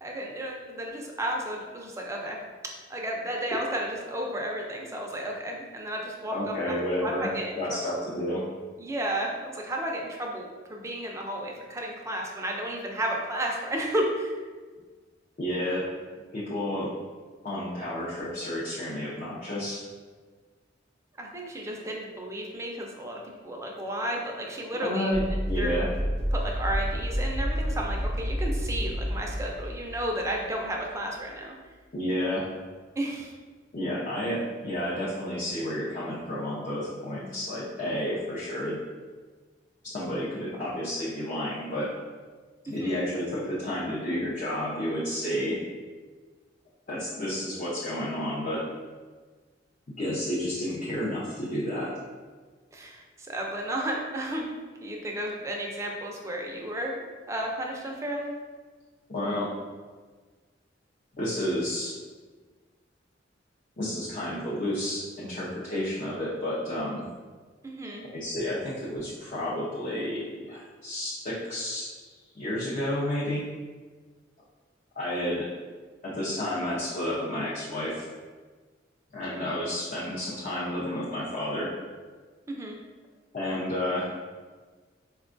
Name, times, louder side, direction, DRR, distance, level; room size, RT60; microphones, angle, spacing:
voice 1, 0.0-2.4 2.9-8.0 8.8-14.4 21.2-25.9 26.3-31.6 33.0-33.3 42.8-43.0 52.7-54.5 54.8-58.3 67.6-68.0 82.5-82.8, right 1 dB, 15° right, 0 dB, 0.4 m, -33 dB
voice 2, 6.3-8.4 15.4-15.8 16.3-16.9 17.4-19.8 24.8-25.9 31.9-32.4 33.7-38.8 39.8-41.9 42.7-45.6 46.9-48.6 49.9-51.9 59.1-59.5 61.1-61.9 63.8-67.0 68.2-72.1 72.4-73.4 74.9-75.5 76.0-78.0 79.1-81.7 83.3-84.1, left 1 dB, 45° left, -7 dB, 0.6 m, -31 dB
sound 1, 25.1-30.8, equal, 65° left, 1.1 m, -30 dB
4.3 x 2.2 x 2.5 m, 1.4 s
head